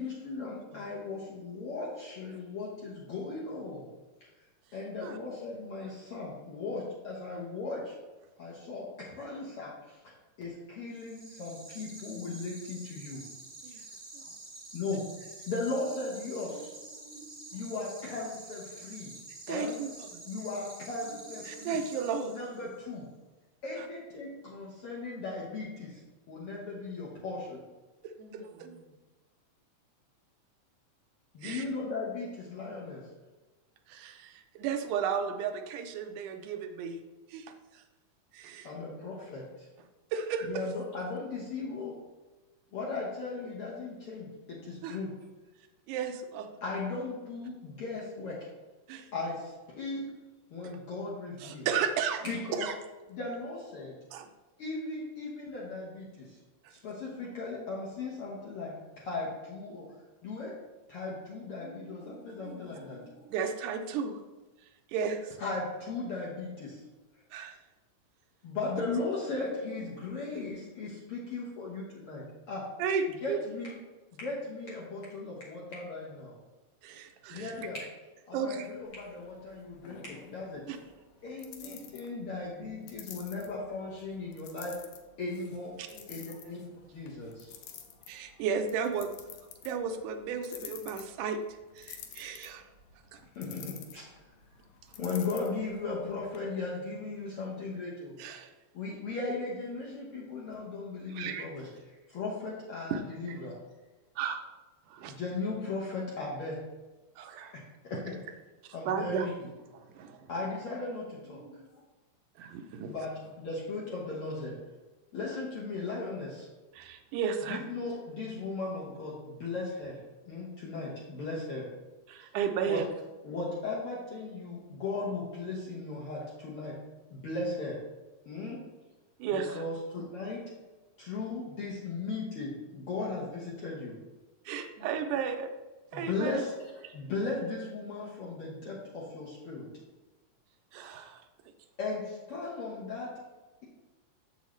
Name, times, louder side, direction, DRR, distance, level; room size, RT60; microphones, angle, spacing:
voice 1, 0.0-3.9 4.7-7.9 8.4-10.0 10.4-13.3 14.7-15.1 15.5-16.7 17.5-19.1 19.5-19.7 20.2-21.8 22.3-23.1 23.6-26.0 26.3-27.6 31.3-33.0 38.6-39.5 40.5-41.9 42.7-45.1 46.6-48.4 49.1-50.1 50.5-51.7 52.2-52.7 53.1-53.9 54.6-56.4 56.7-59.9 60.2-60.5 60.9-63.1 65.4-66.8 68.4-72.7 73.1-73.8 74.1-76.3 77.3-77.8 78.3-80.6 81.2-84.8 85.2-85.7 86.1-86.6 86.9-87.5 93.3-94.1 95.0-98.2 98.7-101.7 102.1-103.6 105.1-106.6 107.8-108.2 108.7-109.3 110.3-111.4 111.7-111.8 112.8-114.5 115.1-116.5 117.4-120.0 120.3-121.7 122.7-122.8 123.2-126.7 127.1-127.8 128.3-128.6 129.3-130.5 131.0-134.0 135.9-139.7 141.8-143.1, left 3 dB, 60° left, -5 dB, 1.5 m, -37 dB
sound 1, 10.9-22.7, right 2 dB, 5° right, 1.2 m, -48 dB
voice 2, 16.5-17.6 21.0-21.7 28.2-29.0 38.7-39.1 61.6-63.7 69.1-70.1 85.9-86.5 111.2-111.7 134.8-135.0, right 3 dB, 65° right, -2 dB, 2.5 m, -52 dB
voice 3, 19.5-19.9 21.5-22.3 23.8-23.9 28.0-28.4 31.4-31.6 33.9-37.0 37.3-37.8 38.3-38.7 40.1-40.6 44.8-45.0 45.9-46.5 48.9-49.1 51.4-52.8 54.1-54.3 63.3-64.2 64.9-65.3 67.3-67.6 72.8-73.4 76.8-77.5 78.3-78.7 80.7-80.8 85.8-85.9 88.1-89.1 89.6-91.4 91.8-92.6 93.1-93.2 98.2-98.5 101.1-101.5 102.9-103.0 104.2-104.5 104.9-105.1 107.2-107.5 108.9-109.3 109.9-110.3 112.4-112.9 116.7-117.6 122.1-122.8 129.2-129.6 134.5-135.5 135.9-136.4 136.8-136.9 140.7-141.2, right 6 dB, 80° right, 6 dB, 2.1 m, -34 dB
sound 2, 78.9-96.4, left 8 dB, 90° left, 2.2 m, -51 dB
7.0 x 6.4 x 3.1 m, 1.2 s
omnidirectional pair, 3.7 m